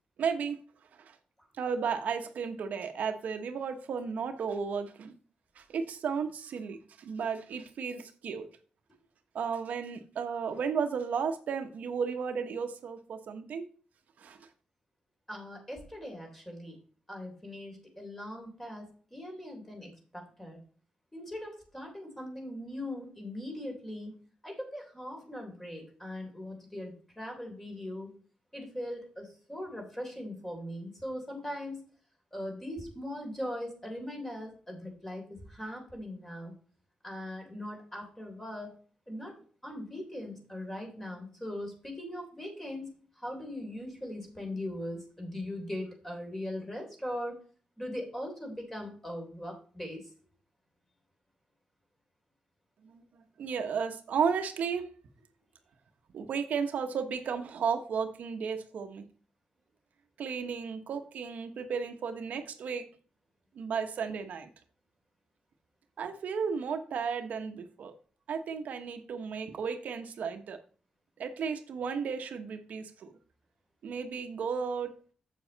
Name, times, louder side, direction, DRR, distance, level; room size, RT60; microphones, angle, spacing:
voice 1, 0.2-0.6 1.0-1.1 1.6-5.1 5.6-8.5 9.3-13.7 14.2-14.4 52.8-53.0 53.4-54.9 56.1-59.0 60.2-62.8 63.6-64.5 66.0-68.0 68.3-70.6 71.2-73.1 73.8-74.9, right 6 dB, 85° right, 6 dB, 1.0 m, -34 dB
voice 2, 15.3-16.8 17.1-20.6 21.1-24.2 24.4-28.2 28.5-31.8 32.3-36.5 37.0-38.8 39.1-47.4 47.8-50.1, left 1 dB, 10° left, 1 dB, 3.3 m, -40 dB
7.8 x 7.2 x 4.0 m, 0.41 s
wide cardioid pair, 130°, 3 cm